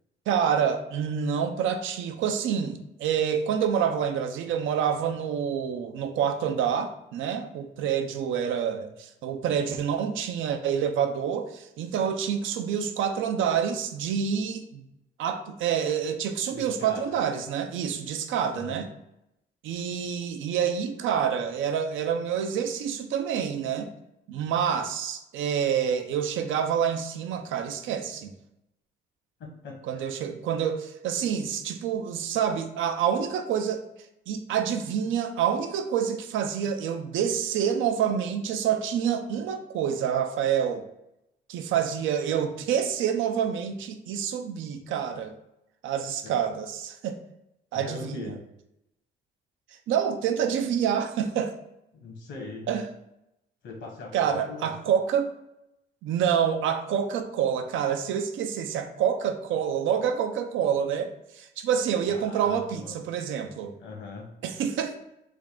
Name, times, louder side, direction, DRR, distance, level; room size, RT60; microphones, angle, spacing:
voice 1, 0.3-14.8 15.2-18.9 19.6-23.9 24.3-28.3 29.9-33.8 34.3-40.9 41.5-45.4 45.8-47.2 47.7-48.3 49.9-51.6 52.7-52.9 54.1-55.3 56.0-63.8 64.4-65.0, right 8 dB, 80° right, 7 dB, 0.5 m, -27 dB
voice 2, 16.5-17.2 18.5-18.9 29.4-30.1 46.2-46.3 47.7-48.4 51.9-52.7 53.6-54.8 62.1-63.2 63.8-64.3, left 3 dB, 70° left, 0 dB, 1.2 m, -41 dB
3.6 x 2.2 x 3.6 m, 0.86 s
cardioid pair, 90°, 20 cm